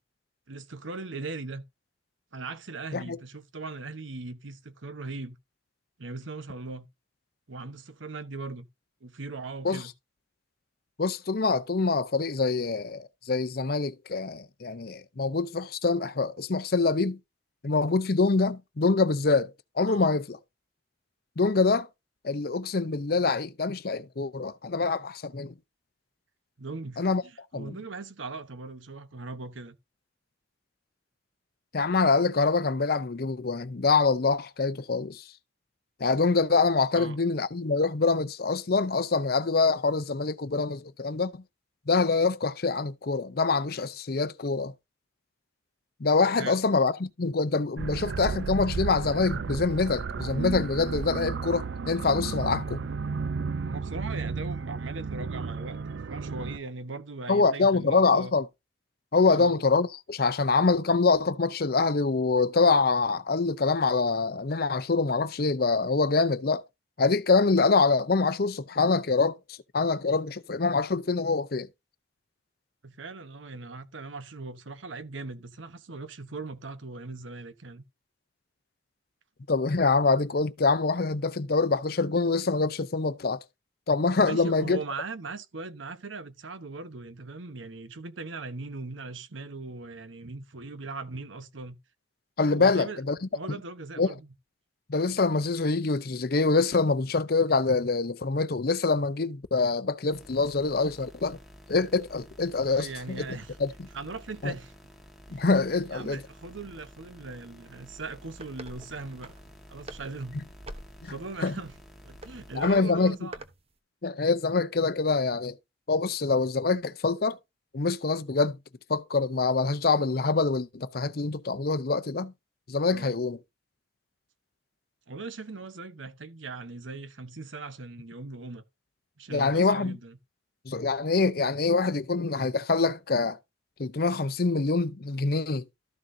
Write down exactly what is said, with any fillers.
الاستقرار الاداري ده، على عكس دي الاهلي. انت حقيقة. شوف طبعا الاهلي فيه استقرار رهيب، يعني بسم الله ما شاء الله، وعنده استقرار مادي برضه، وفي رعاه وكده. بص بص طول ما طول ما فريق زي زي الزمالك آه، يعني موجود في حسام أح- اسمه حسين لبيب، موجود في دونجا دونجا بالذات، عمره ما هيفلح. دونجا ده اللي اقسم بالله لعيب، ده مش لعيب كوره، انا بلعب احسن منه. دونج انا بلعب احسن هو منه. دونج بحسه بتاع لقطه برضه، شبه كهربا وكده. يا عم على الاقل كهربا كان بيلعب وبيجيب جوان، ده على الله حكايته خالص. يعني دونجا ده انا معترف اه بيه من قبل ما يروح بيراميدز، اصلا اصلا من قبل بقى حوار الزمالك وبيراميدز والكلام ده. ده لا يفقه شيء عن الكوره، ده ما عندوش اساسيات كوره. ده واحد يعني اصلا ما بيعرفش يستلم كورة. انت ما شفت اخر كام ماتش ليه مع الزمالك؟ بذمتك بذمتك بجد ده لعيب كوره ينفع نص ملعبكم؟ هو بصراحه يعني اداؤه عمال يتراجع مع الوقت، ما تفهمش هو ايه يعني، برضه بقى هو يتلاقي اداء في متراجع اللقطات. اصلا. هو اداء اه متراجع مش عشان عمل كام لقطه في ماتش الاهلي وطلع قال كلام على امام عاشور وما اعرفش ايه بقى هو جامد، لا. ادي الكلام اللي قاله على امام عاشور، سبحانك يا رب سبحانك يا رب، شوف امام عاشور فين وهو فين. فعلا. اه يعني حتى امام عاشور هو بصراحه لعيب جامد، بس انا حاسه ما جابش الفورمه بتاعته ايام الزمالك يعني. طب يا عم اديك قلت يا عم واحد هداف الدوري ب حداشر جون ولسه ما جابش الفورمه بتاعته. طب ما ماشي، لما يجيب. هو معاه معاه سكواد، معاه فرقه بتساعده برضه، انت فاهم يعني، شوف انت مين على يمينه ومين على شماله، ويعني مين فوقيه وبيلعب مين اصلا. خلي ده بالك بيعمل، ده هو بيلعب ضربات جزاء برضه. ده لسه لما زيزو يجي وتريزيجيه، ولسه لما بن شرقي يرجع ل- ل- لفورمته، ولسه لما نجيب آه، باك ليفت اللي هو الظهير الايسر ده. ات- اتقل اتقل يا اسطى يعني اتقل. هنروح فين تاني؟ يا اتقل عم اتقل. خدوا ال... خدوا ال... الس- الكوس والسهم بقى، خلاص مش عايزينهم. خدوهم. اللي عامل هو الموضوع الزمالك. صعب. هي الزمالك كده كده يعني. هو بص لو الزمالك اتفلتر ومسكوا ناس بجد بتفكر ما مالهاش دعوه بالهبل والتفاهات اللي انتوا بتعملوها دلوقتي ده، الزمالك اه هيقوم. والله انا شايف ان هو الزمالك بيحتاج يعني زي خمسين سنه عشان يقوم بقومه، عشان يعني الموضوع ايه صعب واحد جدا. يعني ايه يعني ايه واحد يكون هيدخل لك آه، ثلاثمائة وخمسين مليون جنيه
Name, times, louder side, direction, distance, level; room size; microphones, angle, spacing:
voice 1, 0.5-1.6 2.3-5.4 6.0-6.9 7.5-8.7 9.0-9.9 19.9-20.1 26.6-29.8 36.9-37.2 46.2-46.6 53.6-58.3 59.3-59.6 72.8-77.8 84.2-91.8 92.5-93.0 93.3-94.3 102.7-103.6 103.9-104.7 105.3-105.4 105.9-109.3 109.7-110.4 111.0-111.8 112.0-113.4 122.9-123.2 125.1-128.6 129.2-130.2, right 3 dB, 90° right, 1.0 m, -39 dB
voice 2, 11.0-17.2 17.6-19.5 19.8-20.4 21.4-21.9 22.2-25.5 27.0-27.2 27.5-27.7 31.7-35.2 36.0-41.4 41.9-44.7 46.0-52.8 57.3-58.4 59.1-66.6 67.0-71.7 79.5-83.4 83.9-84.8 92.4-93.2 94.0-94.1 94.9-101.4 101.7-103.2 103.6-103.7 104.4-104.5 105.3-106.2 111.0-111.1 111.4-111.5 112.6-113.2 114.0-115.6 115.9-117.4 117.7-118.6 118.9-122.3 122.7-123.4 129.3-130.0 130.7-133.4 133.8-135.6, left 4 dB, 50° left, 0.6 m, -25 dB
sound 1, 47.8-56.6, right 5 dB, 70° right, 0.5 m, -33 dB
sound 2, 100.1-112.8, equal, ahead, 1.6 m, -51 dB
sound 3, 108.3-113.6, right 1 dB, 30° right, 1.0 m, -47 dB
13.0 x 6.2 x 2.7 m
head